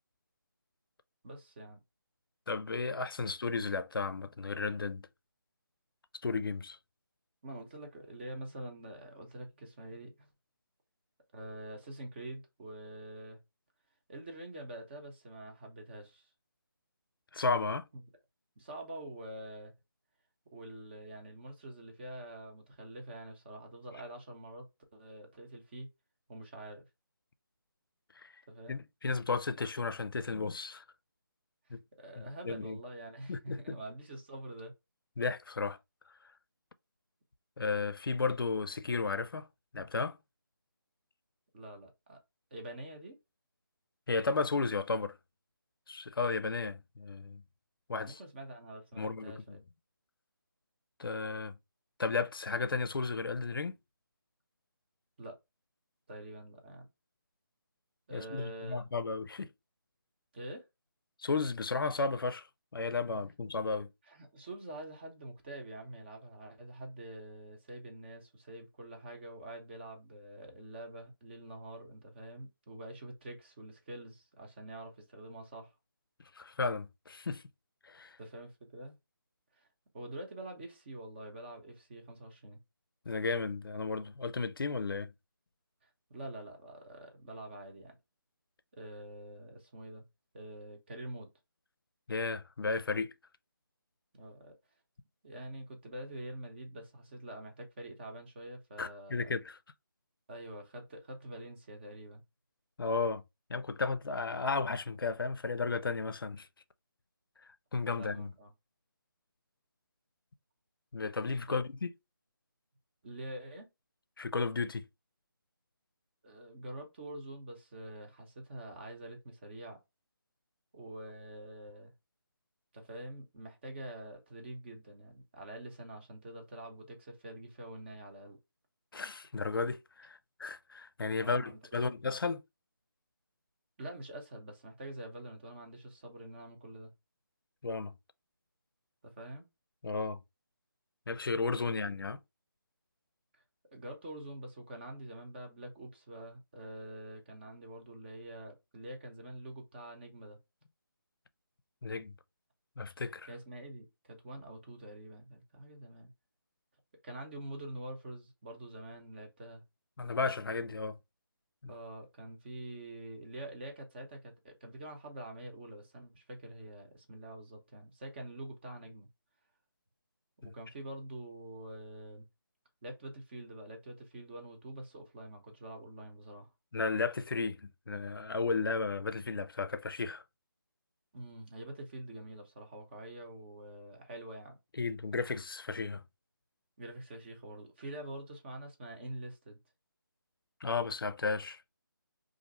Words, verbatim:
بس يعني. طب ايه احسن ستوريز اللي لعبتها عامة غير ريد ديد ستوري جيمز؟ ما انا قلت لك اللي هي مثلا، قلت لك اسمها ايه دي، اساسن كريد و Elden Ring أنا بدأتها بس ما حبيتهاش. صعبة ها؟ صعبة و وال يعني المونسترز اللي فيها متخلفة يعني بصراحة، تفضل قاعد عشر مرات آه، تقتل فيه ومش عارف. انت فاهم؟ في ناس بتقعد ست شهور عشان تقتل البوس. آه، يا هبل ابني والله يعني. ما عنديش الصبر ده. ضحك بصراحة. آه في برضو سكيرو، عارفها لعبتها؟ لا لا آه، يابانية دي. هي تبع سولز يعتبر. س- اه يابانية. آه واحد ممكن سمعت عنها بس ما مربع لعبتهاش بكده. أيوة. ت- طب لعبت حاجة تانية سولز غير Elden Ring؟ لا تقريبا لا يعني. هي سولز أه... بصراحة صعبة أوي. ايه. سولز بصراحة صعبة فشخ، أي لعبة بتكون صعبة أوي. سولز عايز حد مكتئب يا عم يلعبها، عايز حد سايب الناس وسايب كل حاجة وقاعد بيلعب اللعبة ليل نهار، انت فاهم، وبقى يشوف التريكس والسكيلز عشان يعرف يستخدمها صح. فعلا. انت فاهم الفكرة. هو دلوقتي بلعب اف سي، والله بلعب اف سي خمسة وعشرين. أنا جامد، أنا برضو ألتيمت تيم ولا إيه؟ لا لا لا ب- بلعب عادي يعني. أه اسمه ايه ده، أه كارير مود. ياه بقى فريق. أه يعني كنت بدأت ريال مدريد بس حسيت لا محتاج فريق تعبان شوية ف كده كده. ايوه خدت خدت فالنسيا تقريبا. اه يعني كنت تاخد أوحش من كده، فاهم؟ فريق درجة تانية مثلا تكون جامدة يعني. فاهمك اه. طب ليك في كول اوف ديوتي؟ ليه ايه. في كول اوف ديوتي. آه، جربت وور زون بس آه، حسيتها عايزة رتم سريع و انت فاهم محتاجة تدريب جدا يعني، على الأقل سنة عشان تقدر تلعب وتكسب فيها، تجيب فيها والنهاية على الأقل. الدرجة دي؟ يعني اه فالورنت انت فالورنت فاهم. أسهل. لا مش أسهل بس محتاجة زي فالورنت، وأنا ما عنديش الصبر إن أنا أعمل كل ده. فاهمك. أنت فاهم. اه ملعبتش غير وور زون يعني ها؟ جربت وور زون بس، وكان عندي زمان بقى بلاك أوبس بقى، آه كان عندي برضو اللي هي اللي هي كان زمان اللوجو بتاع نجمة ده. نجم أفتكر. كان اسمها ايه دي، كانت واحد أو اتنين تقريبا، كانت حاجة زمان. كان عندي مودرن وارفرز برضو زمان لعبتها. أنا بعشق الحاجات دي اه. اه كان في اللي هي اللي هي كانت ساعتها كانت كانت بتتكلم عن الحرب العالمية الأولى، بس أنا مش فاكر هي اسم اللعبة بالظبط يعني، بس هي كان اللوجو بتاعها نجمة. وكان في برضو آه، لعبت باتل فيلد بقى، لعبت باتل فيلد واحد و اتنين بس اوفلاين، ما كنتش بلعب اونلاين بصراحة. أنا لعبت تلاتة. أول لعبة باتل فيلد لعبتها كانت فشيخة. امم هي باتل فيلد جميلة بصراحة، واقعية وحلوة يعني. أكيد وجرافيكس فشيخة. جرافيكس فشيخة برضه. في لعبة برضه اسمها عنها اسمها انليستد. اه بس ملعبتهاش.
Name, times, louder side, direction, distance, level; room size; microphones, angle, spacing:
voice 1, 1.2-1.8 7.4-10.3 11.3-13.4 14.1-16.3 17.9-18.0 18.6-19.7 20.5-24.7 24.9-25.9 26.3-26.8 28.5-28.8 32.0-34.7 41.5-42.2 42.5-43.2 48.0-49.6 55.2-55.4 56.1-56.9 58.1-58.9 60.3-60.6 64.1-75.7 78.2-79.0 79.5-79.7 79.9-82.6 85.8-88.0 88.8-90.0 90.3-91.3 94.1-94.6 95.2-99.3 100.3-102.2 108.0-108.5 111.5-111.6 113.0-113.7 116.2-119.8 120.7-121.9 122.7-128.4 131.2-131.9 133.8-136.9 139.0-139.4 141.6-141.8 143.7-150.4 153.3-156.1 157.0-159.6 161.7-169.1 170.4-172.3 172.8-176.5 181.1-184.6 186.8-189.6, right 1 dB, 30° right, 0.7 m, -46 dB
voice 2, 2.5-5.1 6.2-6.8 17.3-17.9 28.2-28.3 28.7-30.8 31.7-31.8 32.2-32.8 33.3-33.8 35.2-35.8 37.6-39.5 39.7-40.2 44.1-45.2 45.9-47.4 47.9-48.2 49.0-49.6 51.0-51.6 52.0-53.8 58.1-59.5 61.2-62.5 62.7-63.9 76.3-77.4 77.8-78.2 83.1-85.1 92.1-93.1 98.8-99.6 102.8-103.2 103.5-106.5 107.7-108.3 110.9-111.9 114.2-114.9 128.9-132.4 137.6-137.9 139.8-140.2 141.1-142.2 151.8-152.1 152.8-153.3 160.0-161.0 161.6-161.7 170.4-170.5 176.7-180.2 184.8-186.0 190.6-191.6, left 4 dB, 85° left, 0.4 m, -34 dB
2.5 x 2.1 x 3.9 m
figure-of-eight pair, 160°, 11 cm